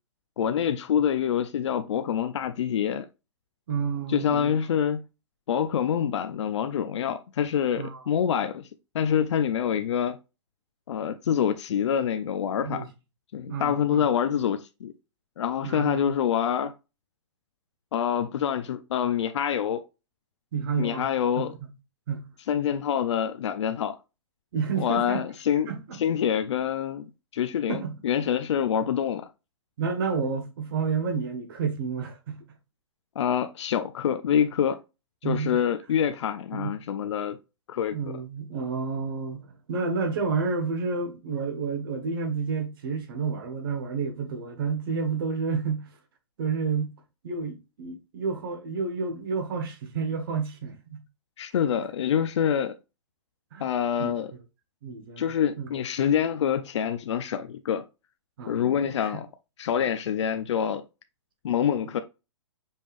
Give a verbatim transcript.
国内出的一个游戏叫《宝可梦大集结》，就嗯，相当于是宝可梦版的王者荣耀，它是 啊，M O B A 游戏，但是它里面有一个呃自走棋的那个玩对不起，法，就是大部分都在嗯玩自走棋，然后剩下嗯，就是玩呃不知道你知呃米哈游，你还有米哈啊，我知游道，嗯，三件套的两件套，这还，玩星星铁跟绝区零，原神是玩不动了。那那我方便问你啊，你氪金吗？啊，小氪、微氪，就微氪，是月卡呀什么的氪一氪。嗯，哦，那那这玩意儿不是我我我对象之前其实全都玩过，但玩的也不多。但这些不都是都是又又耗又又又耗时间又耗钱。是的，也就是呃，你你家，就是你嗯时间和钱只能省一个，如果啊，你是，想少点时间，就要猛猛氪。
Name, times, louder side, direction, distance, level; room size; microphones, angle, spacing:
voice 1, 0.4-3.1 4.1-5.0 5.5-8.7 8.9-10.2 10.9-12.8 13.3-14.9 15.4-16.7 17.9-19.8 20.8-21.5 22.5-23.9 24.8-25.7 26.0-29.3 33.2-34.8 35.2-37.4 37.7-38.0 51.4-52.8 53.6-54.3 55.2-57.8 58.5-59.3 59.6-60.8 61.4-62.0, left 8 dB, 70° left, 0.5 m, -26 dB
voice 2, 3.7-4.6 7.8-8.0 12.6-12.8 13.5-14.0 15.6-16.1 20.5-21.1 21.4-21.5 22.1-22.3 24.5-25.2 25.7-26.0 27.7-28.0 29.8-32.4 35.2-35.6 36.5-36.7 37.9-45.9 46.4-47.0 47.2-51.0 53.5-53.7 54.0-54.1 54.8-55.2 55.6-55.7 58.4-59.1, right 5 dB, 45° right, 1.3 m, -30 dB
5.4 x 3.5 x 2.5 m
hypercardioid pair, 165°, 16 cm